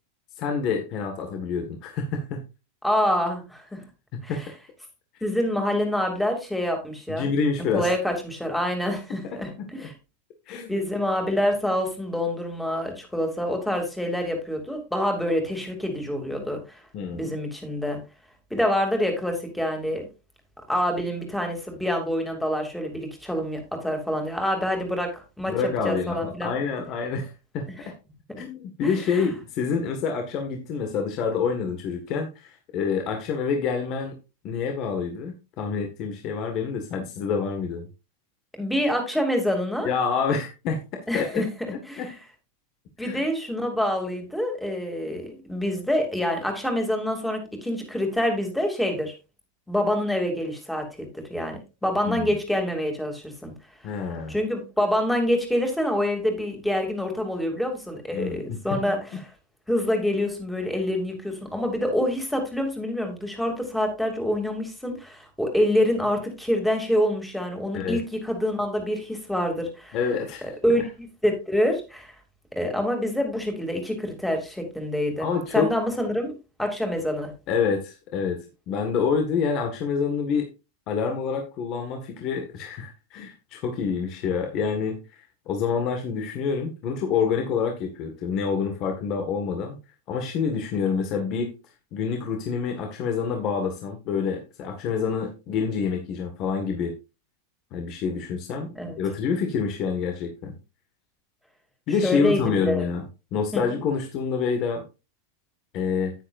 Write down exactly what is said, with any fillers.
Sen de penaltı atabiliyordun. Aa, sizin mahallenin abiler şey yapmış ya. Cimriymiş biraz. Kolaya kaçmışlar aynen. Bizim abiler sağ olsun dondurma, çikolata o tarz şeyler yapıyordu. Daha böyle teşvik edici oluyordu Hmm. bizim için de. Bir de vardır ya klasik yani abinin bir tanesi bir anda oyuna dalar şöyle bir iki çalım atar falan diye. Abi hadi bırak maç Bırak abi yapacağız ya falan falan. filan. Aynen aynen. Bir de şey sizin mesela akşam gittin mesela dışarıda oynadın çocukken. Ee, akşam eve gelmen neye bağlıydı? Tahmin ettiğim bir şey var benim de. Sen sizde de var mıydı? Bir akşam Ya ezanına abi. bir de şuna bağlıydı. Ee, bizde yani akşam ezanından sonraki ikinci kriter bizde şeydir. Babanın eve geliş saatidir. Yani babandan Hmm. geç gelmemeye çalışırsın. Ha. Çünkü babandan geç gelirsen o evde bir gergin ortam oluyor biliyor musun? Hmm. Ee, sonra hızla geliyorsun böyle ellerini yıkıyorsun. Ama bir de o his hatırlıyor musun bilmiyorum. Dışarıda saatlerce oynamışsın. O ellerin artık kirden şey olmuş yani. Onu ilk Evet. yıkadığın anda bir his vardır. Evet. Ee, öyle hissettirir. Ee, ama bize bu şekilde iki kriter şeklindeydi. Ama Sende çok ama sanırım akşam ezanı. evet, evet. Ben de oydu. Yani akşam ezanını bir alarm olarak kullanma fikri çok iyiymiş ya. Yani o zamanlar şimdi düşünüyorum. Bunu çok organik olarak yapıyorduk tabii. Ne olduğunu farkında olmadan. Ama şimdi düşünüyorum mesela bir günlük rutinimi akşam ezanına bağlasam. Böyle mesela akşam ezanı gelince yemek yiyeceğim falan gibi hani bir şey düşünsem. Evet. Yaratıcı bir fikirmiş yani gerçekten. Bir de şeyi Şöyleydi bir unutamıyorum de. ya. Hı. Nostalji konuştuğumda Beyda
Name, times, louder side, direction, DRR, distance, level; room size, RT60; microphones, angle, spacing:
voice 1, 0.4-2.4 4.3-4.4 7.1-7.9 9.6-9.9 10.5-10.8 16.9-17.3 25.5-27.6 28.4-34.1 34.4-37.9 39.8-41.4 42.0-42.1 43.0-43.2 52.0-52.3 53.8-54.4 58.1-58.6 67.7-68.0 69.9-70.8 75.2-75.7 77.5-78.4 78.7-80.5 80.9-85.2 85.5-89.8 90.1-91.5 91.9-96.9 97.7-98.7 99.0-100.5 101.9-103.0 103.3-104.8 105.7-106.1, left 6 dB, 45° left, 4 dB, 1.7 m, -27 dB
voice 2, 2.8-3.8 4.2-4.5 5.2-7.3 7.7-9.9 10.7-16.8 17.1-18.0 18.5-20.0 20.7-25.6 25.8-26.6 27.8-27.9 28.8-29.3 38.6-39.9 41.1-41.5 41.9-42.1 43.0-49.1 49.7-53.5 54.3-59.2 59.7-70.0 70.4-72.1 72.5-76.3 76.6-77.3 98.8-99.0 102.0-102.8 103.5-103.6, left 1 dB, 5° left, 4 dB, 2.8 m, -26 dB
9.8 x 9.1 x 2.6 m, 0.29 s
supercardioid pair, 135°, 0 cm